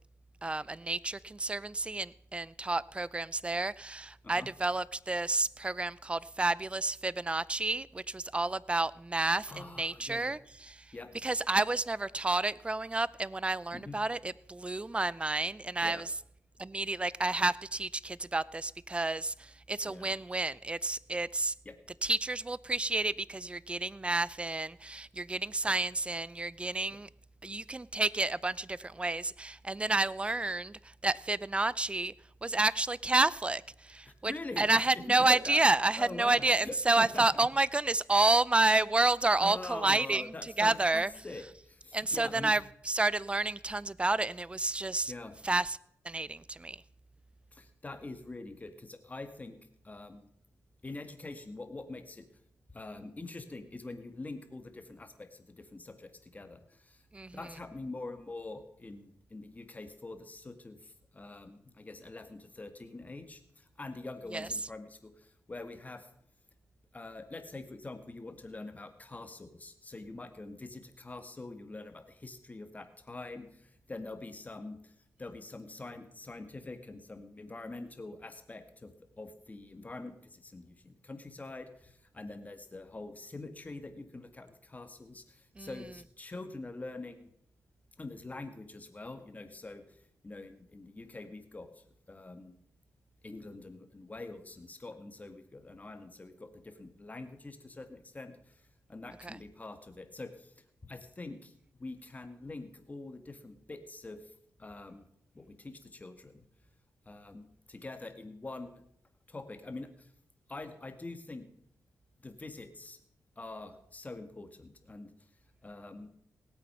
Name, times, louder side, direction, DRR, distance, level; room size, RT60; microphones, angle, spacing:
voice 1, 0.4-10.9 11.2-16.1 16.6-21.5 22.0-27.1 27.4-32.1 32.4-40.3 40.6-41.1 41.9-42.6 42.9-45.1 45.4-45.8 46.0-46.8 57.1-57.4 64.3-64.5 85.6-85.8 99.2-99.4, right 2 dB, 20° right, 21 dB, 0.5 m, -30 dB
voice 2, 9.5-10.4 10.9-11.1 13.7-14.0 15.8-16.0 19.9-20.1 21.7-21.8 25.6-25.8 26.9-27.0 34.0-35.6 36.0-37.5 39.4-42.5 45.1-45.4 47.5-49.6 49.8-50.3 50.8-52.2 52.7-57.0 57.3-66.1 66.9-87.3 88.0-92.6 93.2-100.5 100.8-101.5 101.8-104.3 104.6-105.1 105.3-106.4 107.1-108.8 109.3-110.1 110.5-111.5 112.2-113.0 113.4-115.1 115.6-116.1, left 2 dB, 25° left, 8 dB, 2.0 m, -45 dB
18.0 x 8.4 x 5.7 m, 0.70 s
cardioid pair, 70°, 6 cm